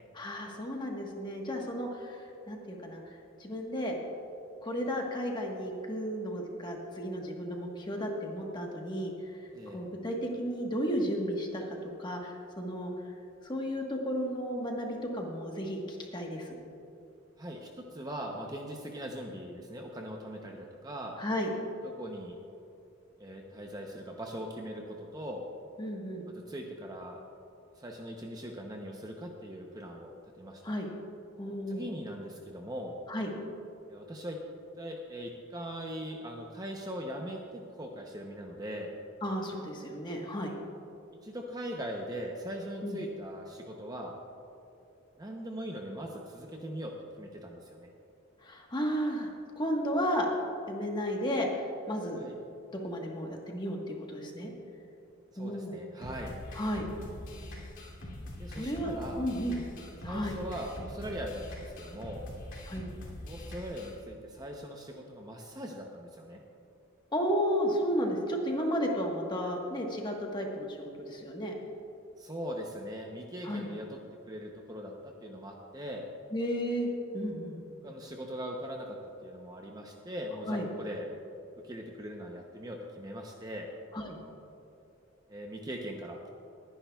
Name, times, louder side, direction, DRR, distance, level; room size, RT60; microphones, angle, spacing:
voice 1, 0.1-3.9 4.6-12.9 13.4-16.6 21.2-21.5 25.8-26.3 30.6-30.9 31.4-32.0 33.1-33.3 39.2-40.6 42.8-43.0 48.4-50.3 50.7-52.2 52.7-54.5 55.4-55.8 56.5-56.8 58.5-59.6 60.0-60.4 62.7-62.8 67.1-71.5 73.4-73.7 76.3-76.9 77.1-77.6 80.4-80.7 83.9-84.1, equal, 20° left, 0 dB, 1.2 m, -33 dB
voice 2, 17.4-21.1 21.8-22.4 23.2-25.4 26.5-27.2 27.8-30.1 30.4-30.7 31.7-33.0 33.9-34.4 34.8-38.9 41.2-44.1 45.2-47.9 52.2-52.3 55.3-56.3 58.4-59.3 60.0-62.2 63.2-66.4 72.2-74.0 74.3-74.9 75.2-76.0 77.8-79.0 79.2-81.1 81.6-83.7 85.3-86.3, equal, 20° right, 1 dB, 0.7 m, -40 dB
sound 1, 56.0-64.0, left 1 dB, 60° left, 2.7 m, -43 dB
20.5 x 10.0 x 2.3 m, 2.7 s
head